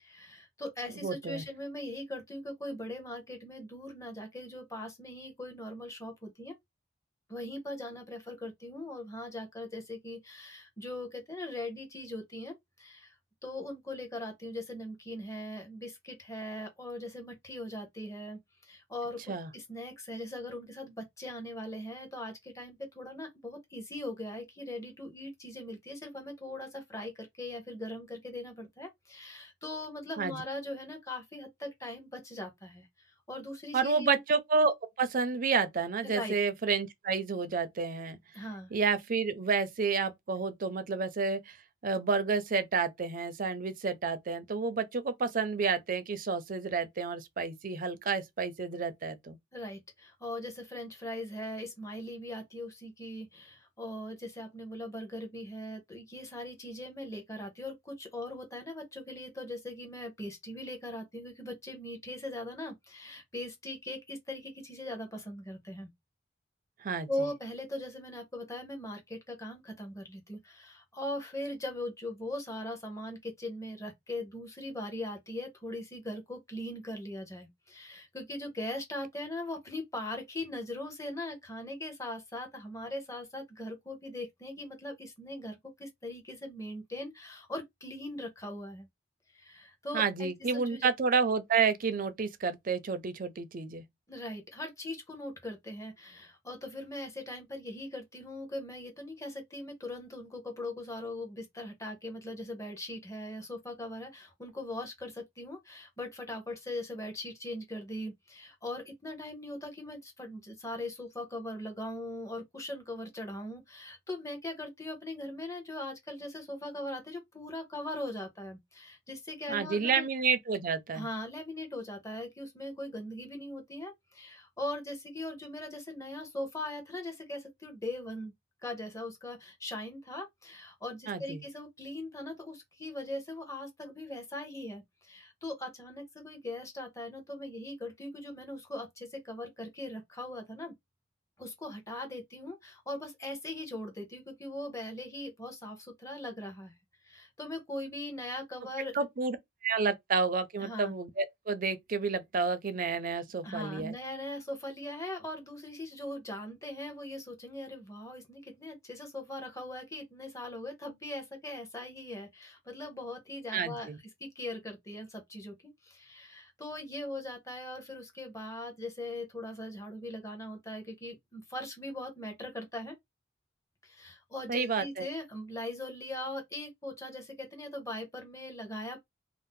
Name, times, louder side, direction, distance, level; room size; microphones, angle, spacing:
voice 1, 0.0-6.6 7.3-13.1 13.4-34.2 36.0-36.4 38.3-38.7 49.5-65.9 67.1-88.9 89.3-90.9 94.1-120.1 120.9-128.3 128.6-140.7 141.4-146.7 147.0-149.0 150.6-150.9 153.4-163.9 164.2-172.9 173.8-179.0, left 1 dB, 15° left, 0.9 m, -40 dB
voice 2, 1.0-1.4 19.3-19.5 30.2-30.3 33.7-38.2 38.7-41.6 41.8-49.4 66.8-67.1 89.9-93.8 119.5-121.1 131.1-131.4 148.9-149.4 149.6-153.9 163.5-164.0 174.5-175.1, right 5 dB, 50° right, 0.5 m, -30 dB
2.7 x 2.0 x 3.6 m
head